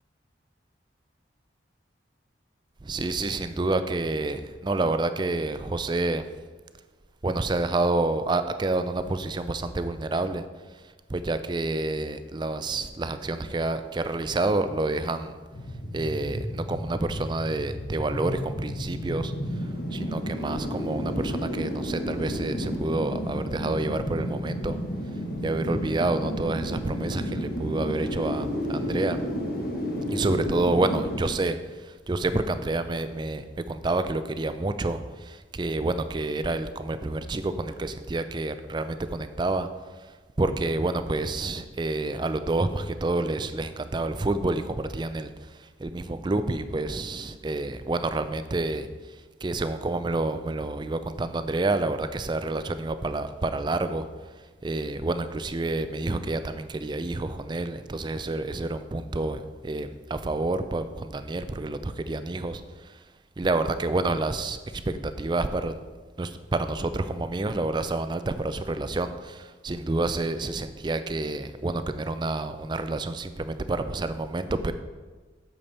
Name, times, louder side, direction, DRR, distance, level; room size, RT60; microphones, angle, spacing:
voice 1, 2.8-6.2 7.2-10.4 11.1-15.3 15.9-19.3 19.6-24.8 25.4-29.2 30.1-39.7 40.4-48.9 49.4-54.1 54.6-63.0 63.4-65.8 66.2-74.7, right 2 dB, 25° right, 10 dB, 0.4 m, -28 dB
sound 1, 15.5-31.2, equal, 50° left, 1.3 m, -32 dB
8.5 x 6.9 x 4.3 m, 1.3 s
head